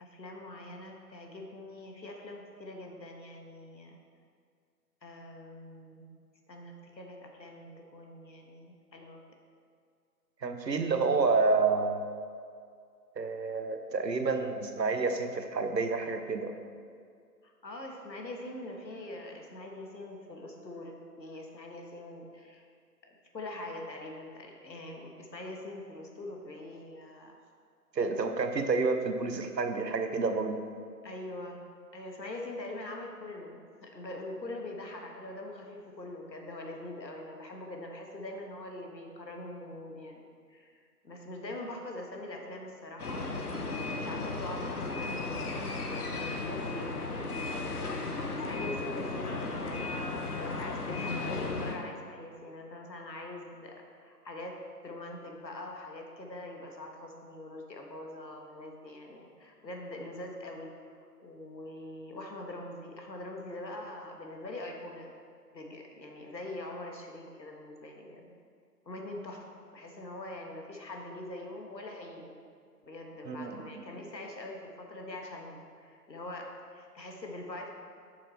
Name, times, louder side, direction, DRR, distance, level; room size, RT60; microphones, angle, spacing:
voice 1, 0.0-4.0 5.0-6.1 6.5-9.2 10.9-11.3 17.4-22.7 23.0-27.4 31.0-31.6 31.9-54.5 54.8-61.0 61.2-65.2 65.5-68.3 68.8-69.4 69.7-72.4 72.8-77.7, left 1 dB, 85° left, 1 dB, 1.6 m, -43 dB
voice 2, 10.4-12.0 13.2-16.5 27.9-30.6 73.2-73.6, right 4 dB, 80° right, 6 dB, 1.0 m, -29 dB
sound 1, 43.0-51.8, left 3 dB, 65° left, 1.0 m, -35 dB
7.3 x 6.5 x 4.2 m, 2.2 s
figure-of-eight pair, 165°, 49 cm